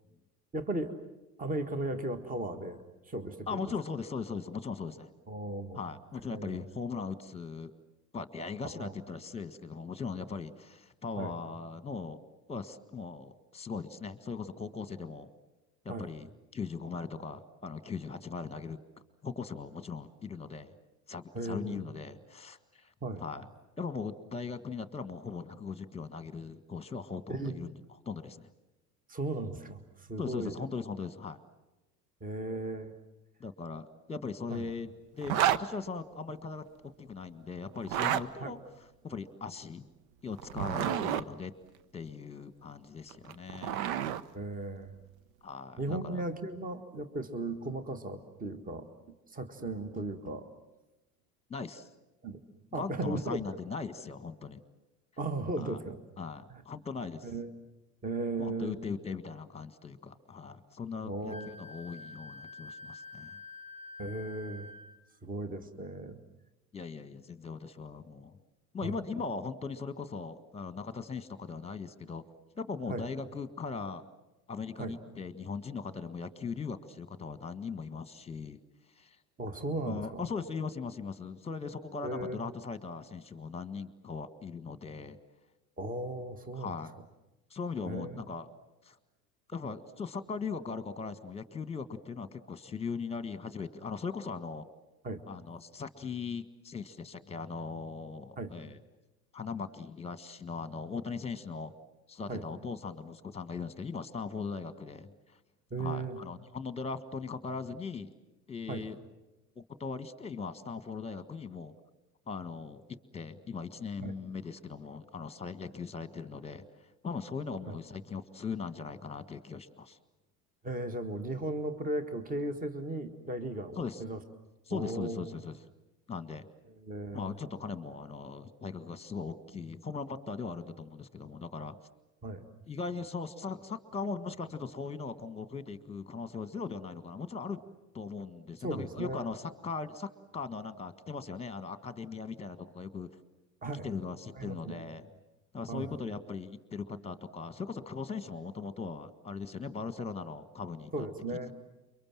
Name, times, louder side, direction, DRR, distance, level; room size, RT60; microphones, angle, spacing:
voice 1, 0.5-0.9 1.4-3.7 5.3-5.8 6.2-6.6 8.6-8.9 11.2-11.4 15.9-16.1 21.3-21.8 23.0-23.2 27.3-27.6 29.1-30.5 32.2-32.9 34.5-34.7 38.4-38.5 40.7-41.1 44.3-44.9 45.8-48.9 49.3-50.5 52.2-52.4 52.7-53.4 55.2-56.0 56.5-56.6 57.2-57.5 58.0-58.8 61.1-61.6 64.0-64.7 65.2-66.2 68.8-69.0 72.9-73.1 74.8-75.0 79.4-80.2 82.0-82.5 85.8-86.7 87.8-88.2 95.0-95.2 98.4-98.5 102.3-102.4 105.7-106.2 108.7-108.9 114.0-114.1 117.7-117.8 120.6-124.2 124.7-125.3 126.8-127.3 132.2-132.5 138.6-139.3 143.6-143.9 144.3-144.9 145.7-145.9 150.9-151.5, right 2 dB, 15° right, 9 dB, 1.9 m, -36 dB
voice 2, 3.5-5.1 5.7-7.7 8.1-12.2 12.5-15.3 15.8-16.3 16.5-18.8 19.2-20.7 21.1-22.9 23.2-23.4 23.8-27.7 28.0-28.5 30.2-31.4 33.4-38.6 39.0-39.9 40.2-41.5 41.9-43.8 45.4-46.2 51.5-51.9 52.8-54.6 55.6-55.8 56.2-57.3 58.4-63.3 66.7-68.4 68.7-72.2 72.6-74.0 74.5-78.6 79.0-79.1 79.8-85.2 86.6-86.9 87.5-88.5 88.8-89.0 89.5-94.6 95.3-98.8 99.3-101.7 102.1-105.1 105.8-108.1 108.5-109.0 109.5-111.7 112.3-116.6 117.0-120.0 123.8-124.0 124.7-125.6 126.1-126.5 127.1-131.8 132.7-137.6 137.9-143.1 143.8-145.1 145.5-151.1, left 5 dB, 15° left, 12 dB, 1.7 m, -39 dB
Zipper (clothing), 35.2-35.6 37.8-38.2 40.4-41.2 43.1-44.2, right 11 dB, 55° right, 1.0 m, -30 dB
Wind instrument woodwind instrument, 61.3-65.0, left 3 dB, 40° right, 2.2 m, -47 dB
29.5 x 24.0 x 7.6 m, 1.0 s
figure-of-eight pair, 75°, 48 cm